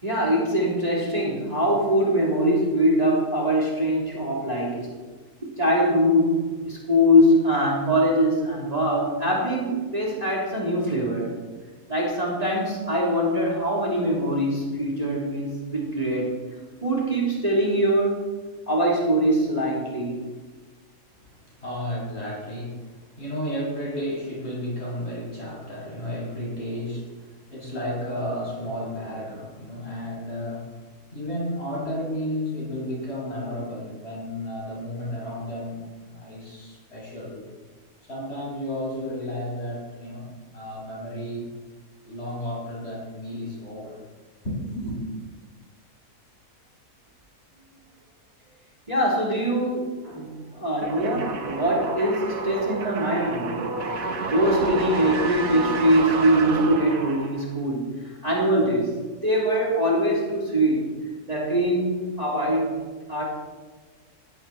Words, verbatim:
Yeah, it's interesting how food memories build up our strange of lives. Childhood, schools, and colleges and work, every place adds a new flavor. Like sometimes I wonder how many memories future fills with great. Food keeps telling you our stories slightly. Oh, exactly. You know, every dish it will become very chapter. You know, every taste it's like a small paragraph. You know, and uh, even ordinary meals it will become memorable when uh, the moment around them uh, is special. Sometimes you also realize that you know uh, memory long after that meal is over. Yeah, so do you uh, know what else stays in the mind? Those tiny bakery pastries we used to get during school. Annual days. They were always too sweet. The cream, our art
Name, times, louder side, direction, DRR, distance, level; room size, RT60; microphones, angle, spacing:
voice 1, 0.0-4.9 5.4-11.3 11.9-16.3 16.8-18.2 18.7-20.2 48.9-53.8 54.3-60.9 61.3-62.8 63.1-63.2, equal, 25° right, -4 dB, 3.8 m, -23 dB
voice 2, 21.2-30.8 31.1-37.4 38.0-41.5 42.0-44.0 44.4-45.0, equal, 45° left, -4 dB, 7.2 m, -33 dB
sound 1, 50.8-57.6, right 3 dB, 65° right, 1.8 m, -30 dB
18.5 x 16.5 x 4.5 m, 1.4 s
omnidirectional pair, 1.6 m